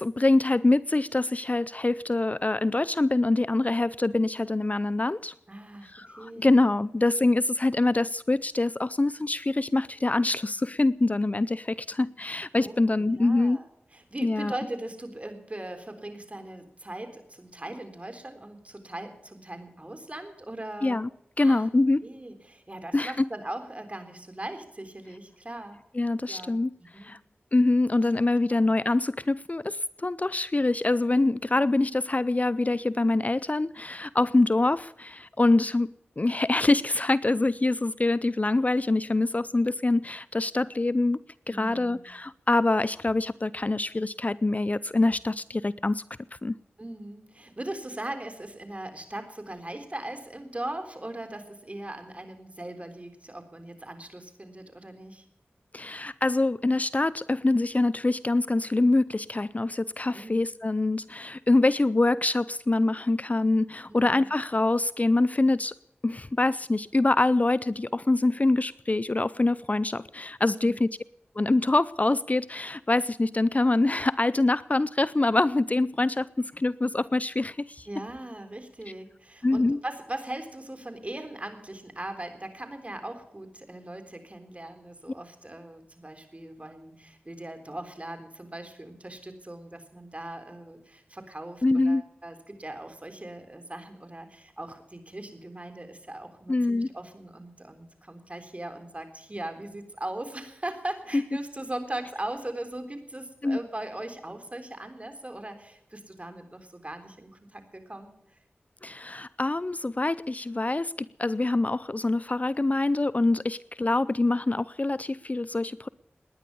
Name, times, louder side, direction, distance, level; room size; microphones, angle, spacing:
voice 1, 0.0-5.3 5.9-13.6 14.2-14.5 20.8-21.1 21.4-22.0 22.9-23.3 26.0-27.2 27.5-41.2 41.5-46.0 46.3-46.6 55.7-65.7 66.0-70.9 71.4-77.9 79.4-79.8 91.6-92.0 96.5-96.9 101.1-101.2 103.4-103.6 108.8-115.9, left 2 dB, 35° left, 0.5 m, -25 dB
voice 2, 5.5-6.5 12.3-13.7 13.9-21.0 21.4-21.6 22.0-25.8 26.3-27.2 28.5-28.7 31.5-32.0 34.3-34.5 41.5-42.1 46.8-55.2 60.1-60.5 63.9-64.3 70.5-70.8 77.9-108.4, right 1 dB, 30° right, 3.8 m, -39 dB
19.5 x 10.0 x 6.8 m
cardioid pair, 40°, 4 cm